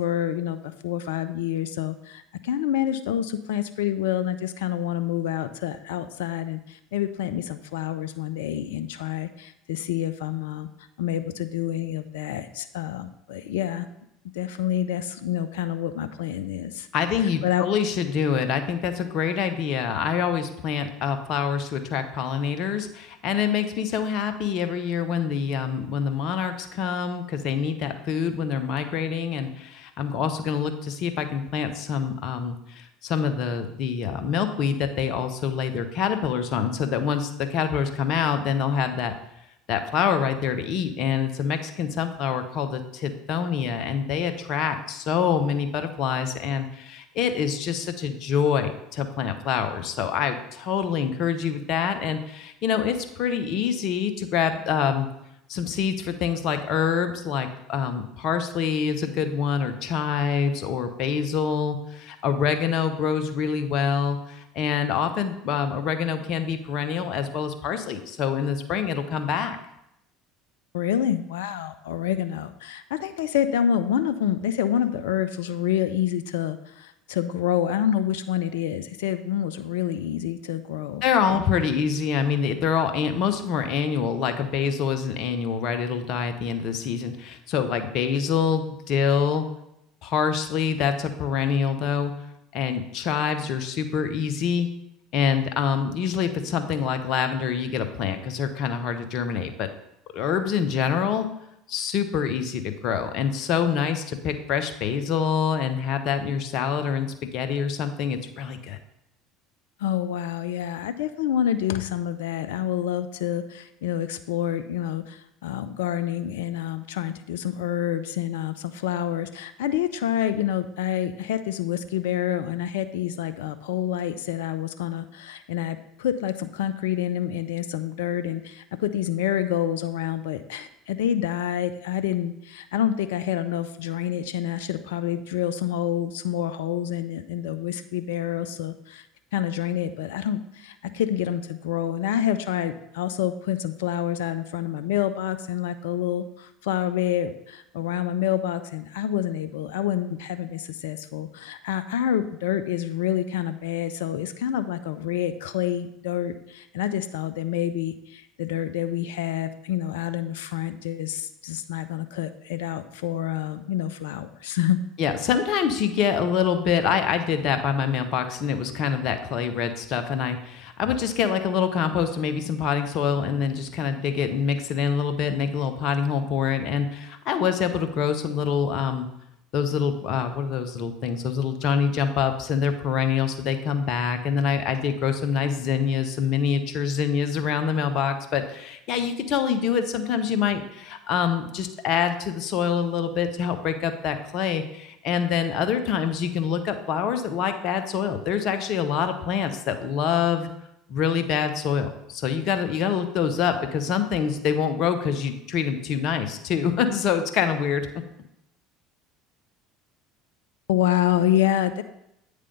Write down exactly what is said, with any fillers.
for, you know, about four or five years. So I kind of manage those two plants pretty well. And I just kind of want to move out to outside and maybe plant me some flowers one day and try to see if I'm um, I'm able to do any of that. Uh, but yeah, definitely that's, you know, kind of what my plan is. I think you But I totally should do it. I think that's a great idea. I always plant uh, flowers to attract pollinators, and it makes me so happy every year when the um, when the monarchs come because they need that food when they're migrating. And I'm also going to look to see if I can plant some um, some of the the uh, milkweed that they also lay their caterpillars on, so that once the caterpillars come out, then they'll have that that flower right there to eat. And it's a Mexican sunflower called the tithonia, and they attract so many butterflies. And it is just such a joy to plant flowers. So I totally encourage you with that. And, you know, it's pretty easy to grab um, some seeds for things like herbs, like um, parsley is a good one, or chives, or basil. Oregano grows really well. And often um, oregano can be perennial as well as parsley. So in the spring, it'll come back. Really? Wow. Oregano. I think they said that one, one of them, they said one of the herbs was real easy to to grow. I don't know which one it is. They said one was really easy to grow. They're all pretty easy. I mean, they, they're all, an- most of them are annual. Like a basil is an annual, right? It'll die at the end of the season. So like basil, dill, parsley, that's a perennial though. And chives are super easy. And um, usually if it's something like lavender, you get a plant because they're kind of hard to germinate. But herbs in general, super easy to grow and so nice to pick fresh basil and have that in your salad or in spaghetti or something. It's really good. Oh wow, yeah, I definitely want to do some of that. I would love to, you know, explore, you know, uh, gardening and um, trying to do some herbs and um, some flowers. I did try, you know, I had this whiskey barrel and I had these like uh, pole lights that I was gonna, and I put like some concrete in them and then some dirt and I put these marigolds around, but they died. I didn't, I don't think I had enough drainage and I should have probably drilled some holes, some more holes in the, in the whiskey barrel. So kind of drain it, but I don't, I couldn't get them to grow. And I have tried also putting some flowers out in front of my mailbox and like a little flower bed around my mailbox, and I wasn't able, I wouldn't, haven't been successful. Our, our dirt is really kind of bad, so it's kind of like a red clay dirt, and I just thought that maybe the dirt that we have, you know, out in the front just just not gonna cut it out for, uh, you know, flowers. Yeah, sometimes you get a little bit. I, I did that by my mailbox, and it was kind of that clay red stuff. And I, I would just get like a little compost and maybe some potting soil, and then just kind of dig it and mix it in a little bit, make a little potting hole for it. And I was able to grow some little, um, those little, uh, what are those little things? Those little Johnny jump ups, and they're perennial, so they come back. And then I, I did grow some nice zinnias, some miniature zinnias around the mailbox. But yeah, you could totally do it. Sometimes you might um, just add to the soil a little bit to help break up that clay. And then other times you can look up flowers that like bad soil. There's actually a lot of plants that love really bad soil. So you gotta you gotta look those up, because some things they won't grow because you treat them too nice too. So it's kind of weird. Wow, yeah.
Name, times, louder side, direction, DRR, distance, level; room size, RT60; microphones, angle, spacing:
voice 1, 0.0-10.7 11.0-13.9 14.3-16.9 17.2-17.7 70.7-81.0 81.3-81.4 109.8-139.0 139.3-164.8 210.7-211.8, left 11 dB, 75° left, 11 dB, 0.3 m, -27 dB
voice 2, 16.9-39.1 39.7-55.1 55.5-69.6 81.0-89.4 90.0-92.1 92.5-94.7 95.1-99.7 100.1-101.3 101.7-108.8 165.0-179.1 179.5-200.5 200.9-208.0, left 7 dB, 55° left, 8 dB, 0.7 m, -25 dB
8.5 x 3.4 x 5.2 m, 0.82 s
hypercardioid pair, 70°, 0 cm